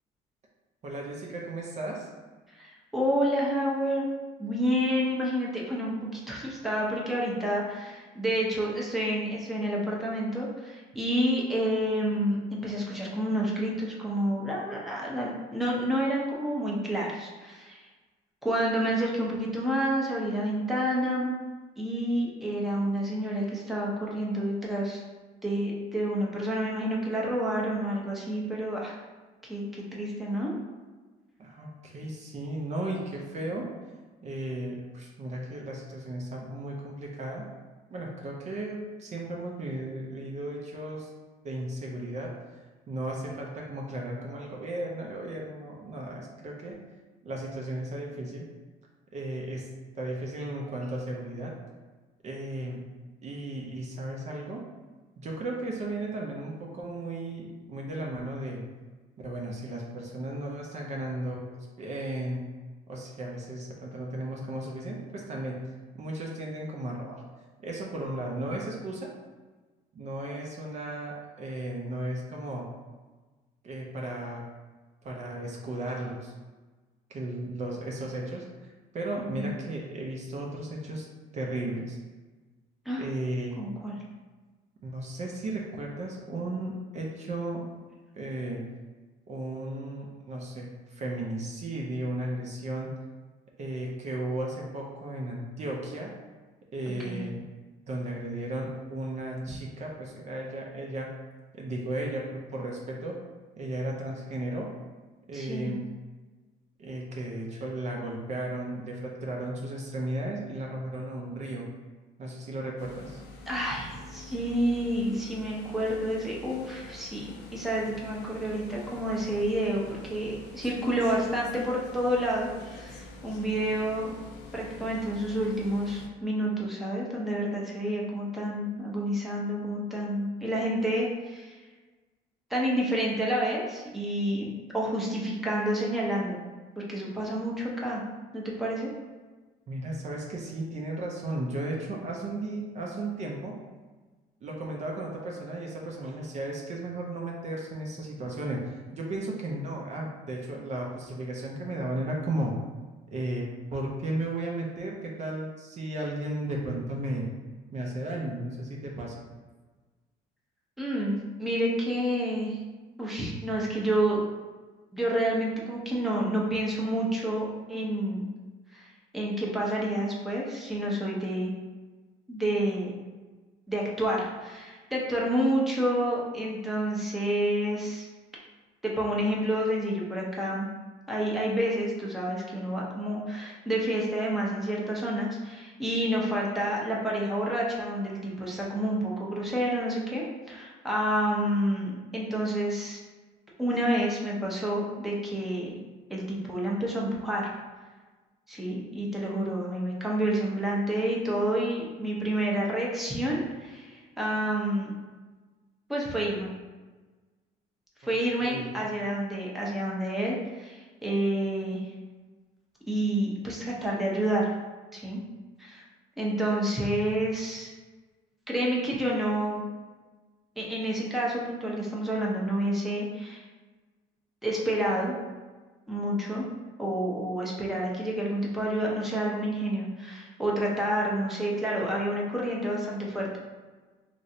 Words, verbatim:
Hola Jessica, ¿cómo estás? Hola, Howard. Bien, imagínate, bueno, un poquito asustada porque ahorita, de hecho, estoy en, estoy en el apartamento y em, empecé a escuchar como unos gritos, como bla, bla, bla, bla. No, no eran como muy claros. Cuando me acerqué un poquito más, abrí la ventana y era una señora que estaba corriendo detrás de, de una persona. Me imagino que la robaron o algo así, pero ah, qué, qué triste, ¿no? Ah, ok, sí, no, y qué feo. Eh, pues mira que la situación está muy complicada. Bueno, creo que siempre hemos vivido hechos de inseguridad. No hace falta como aclarar como el gobierno, el gobierno, no, no, es, creo que la situación está difícil. Eh, está difícil en cuanto a seguridad. Eh, y, y ¿sabes algo? Yo creo que eso viene también un poco muy, muy de la mano de, de, bueno, si las personas no están ganando pues bien, o si a veces de pronto no tenemos como suficiente, pues también muchos tienden como a robar. Eso por un lado, no es excusa, no es una, eh, no es como eh, para, para escudarlos que los, esos hechos, pero mira que he visto otros hechos terribles. ¡Ah! Eh, ¿Cómo cuál? No sé si recuerdas un hecho, eh, un, no sé, feminicidio, una agresión eh, que hubo hace poco en Antioquia, Ok. eh, donde agredieron una chica, pues era ella, ella, eh, digo ella por, por respeto, ella era transgénero, Sí. eh, eh, que de hecho la golpearon, le fracturaron sus extremidades y la arrojaron a un río. No sé si lo recuerdas. Ay, sí, sí me acuerdo de ese. Uf, sí. Y sabes de qué me acordé ahorita, como de ese video, porque circuló bastante por todo lado. Un video prácticamente en sus últimos minutos, ¿sabes? Donde de verdad se veía como tan agonizando, como tan. Y la gente tan indiferente a la vez y. O justificando, señalando. Porque eso pasa mucho acá, ¿no te parece? Mira, sabes que sí, tienes razón. Yo, de hecho, hace un di- hace un tiempo lo comentaba con otra persona y esa persona me decía, es que es mejor no meterse en estas situaciones. Yo pienso que no. Ah, de hecho, la justificación que me daban era como, eh, ¿por qué me voy a meter? ¿Qué tal si alguien de pronto me, me hace daño? No sé si te pasa. Mm, mire que. Uy, no, es que yo. Yo realmente como que no, no pienso mucho en, en qué pasaría después, sino soy de, de, de actuar, de actuar mucho. Entonces, te pongo un ejemplo sencillo por acá. Hay, hay veces, tú sabes, que uno va como de fiesta y demás en ciertas zonas y no falta la pareja borracha donde el tipo está como un poco grosero, no sé qué. Am, entonces, una vez me pasó de que el tipo la empezó a empujar, ¿sí? Y te lo juro, a mí me cambió el semblante y todo y mi primera reacción, am, pues fue irme, fue Ok, irme hacia donde, hacia donde él eh, y pues tratar de ayudar, ¿sí? Entonces, créeme que yo no, e- en ese caso puntual que estamos hablando, no hubiese esperado mucho o, o esperar a que llegue algún tipo de ayuda, no sé, algo me ingenio, o tratar, no sé, claro, había una corriente bastante fuerte.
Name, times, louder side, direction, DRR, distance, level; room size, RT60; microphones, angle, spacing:
voice 1, 0.8-2.1 31.4-33.7 34.2-37.5 37.9-41.1 41.4-42.3 42.9-46.8 47.2-48.5 49.1-51.5 52.2-52.8 53.2-54.6 55.2-58.6 59.2-61.4 61.8-62.4 62.9-65.6 66.0-67.2 67.6-69.1 69.9-72.7 73.6-74.4 75.0-76.3 77.1-81.1 81.3-82.0 83.0-83.6 84.8-87.6 88.1-88.6 89.3-92.9 93.6-96.1 96.7-97.5 97.9-101.1 101.5-103.2 103.6-104.7 105.3-105.8 106.8-111.7 112.2-113.2 139.7-143.6 144.4-152.5 153.1-153.4 153.7-157.3 157.7-159.2 208.4-208.8, right 1 dB, 40° right, -1 dB, 0.5 m, -35 dB
voice 2, 2.6-4.1 4.4-17.9 18.4-21.3 21.8-25.0 25.4-29.0 29.4-30.5 79.4-79.5 82.9-83.0 83.6-83.9 97.0-97.3 105.3-105.7 113.5-124.1 124.5-131.6 132.5-136.4 136.8-138.0 138.3-138.9 160.8-162.6 163.0-164.2 164.9-168.3 168.7-168.9 169.1-171.5 172.3-172.9 173.7-178.1 178.8-180.7 181.1-193.0 193.6-195.8 196.1-197.5 198.5-204.9 205.9-206.5 208.0-211.8 212.9-214.5 214.9-215.2 215.6-215.8 216.2-217.7 218.5-219.6 220.6-223.4 224.4-225.1 225.9-226.5 226.8-233.4, right 1 dB, ahead, -4 dB, 0.6 m, -29 dB
sound 1, 112.8-126.1, left 2 dB, 85° left, 0.5 m, -46 dB
3.1 x 2.5 x 2.7 m, 1.3 s
cardioid pair, 110°, 17 cm